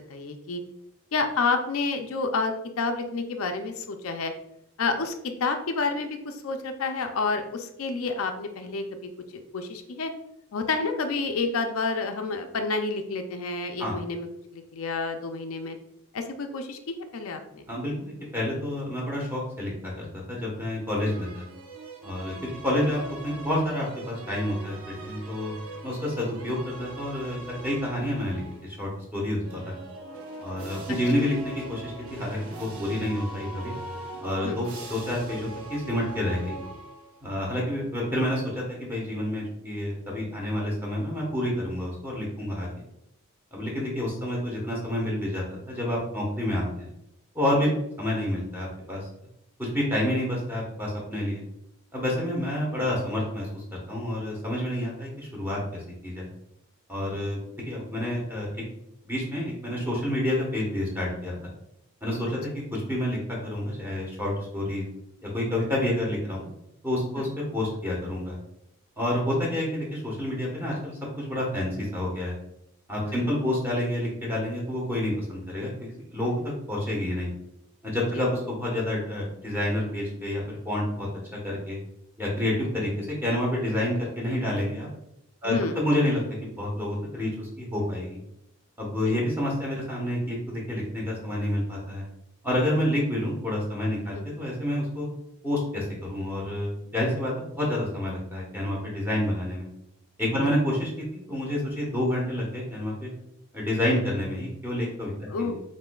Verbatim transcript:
बताइए कि क्या आपने जो अ, किताब लिखने के बारे में सोचा है अ, उस किताब के बारे में भी कुछ सोच रखा है और उसके लिए आपने पहले कभी कुछ कोशिश की है? होता है ना कभी एक आध बार हम पन्ना ही लिख लेते हैं, एक हाँ। महीने में कुछ लिख लिया, दो महीने में। ऐसी कोई कोशिश की है पहले आपने? हाँ, बिल्कुल देखिए पहले तो मैं बड़ा शौक से लिखा करता था जब मैं कॉलेज में था। और क्योंकि कॉलेज में आप होते हैं तो बहुत सारा आपके पास टाइम होता है फ्री टाइम तो मैं उसका सदुपयोग करता था और क कई कहानियाँ मैंने लिखी थी, शॉर्ट स्टोरी उस दौरान। और अपनी जीवनी अच्छा। भी लिखने की कोशिश की थी, हालाँकि वो पूरी नहीं हो पाई कभी और हुँ। दो दो चार पेजों तक ही सिमट के रह गई। अ, हालाँकि फ फिर मैंने सोचा था कि भई जीवन में चूँकि कभी आने वाले समय में मैं पूरी करूँगा उसको और लिखूँगा आगे। अब लेकिन देखिए उस समय तो जितना समय मिल भी जाता था, जब आप नौकरी में आते हैं, तो और भी समय नहीं मिलता है आपके पास। कुछ भी टाइम ही नहीं बचता है आपके पास अपने लिए। अब ऐसे में मैं बड़ा असमर्थ महसूस करता हूँ और समझ में नहीं आता है कि शुरुआत कैसे की जाए। और देखिए अब मैंने अ, एक बीच में एक मैंने सोशल मीडिया का पेज भी स्टार्ट किया था। मैंने सोचा था अच्छा। कि कुछ भी मैं लिखा करूँगा, चाहे शॉर्ट स्टोरीज़ या कोई कविता भी अगर लिख रहा हूँ, तो उसको हुँ। उसपे पोस्ट किया करूँगा। और होता क्या है कि देखिए सोशल मीडिया पे ना आजकल सब कुछ बड़ा फैंसी सा हो गया है। आप सिंपल पोस्ट डालेंगे, लिख के डालेंगे तो वो कोई नहीं पसंद करेगा, किसी लोगों तक पहुँचेगी ही नहीं। अ, जब तक आप जी। उसको बहुत ज़्यादा अ, डिज़ाइनर पेज पे या फिर फ़ॉन्ट बहुत अच्छा करके या क्रिएटिव तरीके से कैनवा पे डिज़ाइन करके नहीं डालेंगे आप, अ, तब तक हुँ। मुझे नहीं लगता कि बहुत लोगों तक रीच उसकी हो पाएगी। अब ये भी समस्या मेरे सामने है कि एक तो देखिए लिखने का समय नहीं मिल पाता है और अगर मैं लिख भी लूँ थोड़ा समय निकाल के तो ऐसे में उसको पोस्ट कैसे करूँ? और ज़ाहिर-सी बात है बहुत ज़्यादा समय लगता है कैनवा पे डिज़ाइन बनाने में। एक बार मैंने हुँ। कोशिश की थी तो मुझे सोचिए दो घंटे लग गए कैनवा पे अ, डिज़ाइन करने में ही केवल एक कविता के ओह! लिए।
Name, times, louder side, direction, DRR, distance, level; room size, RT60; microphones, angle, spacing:
voice 1, 0.1-0.6 1.1-4.3 4.8-10.1 10.5-15.8 16.1-17.6 30.9-31.0 34.4-34.6 47.6-47.7 67.2-67.3 73.0-73.3 85.4-85.8 89.1-89.2 94.1-94.3 100.3-100.5 105.3-105.6, left 4 dB, 75° left, 6 dB, 0.5 m, -29 dB
voice 2, 17.7-21.4 22.0-22.3 22.6-25.5 25.8-29.8 30.4-33.7 34.2-36.6 37.2-42.7 43.5-46.9 47.3-47.7 48.0-49.0 49.6-51.4 51.9-56.3 56.9-57.4 57.7-58.6 59.0-61.5 62.0-64.9 65.2-66.5 66.8-68.4 69.0-72.3 72.9-77.3 77.8-81.8 82.2-84.9 85.4-88.2 88.8-92.0 92.4-95.1 95.4-99.7 100.2-103.1 103.5-105.6, left 1 dB, 10° right, -3 dB, 1.1 m, -29 dB
sound 1, 20.9-28.8 29.4-37.3, right 2 dB, 85° right, 0.8 m, -41 dB
6.8 x 2.7 x 2.3 m, 0.79 s
head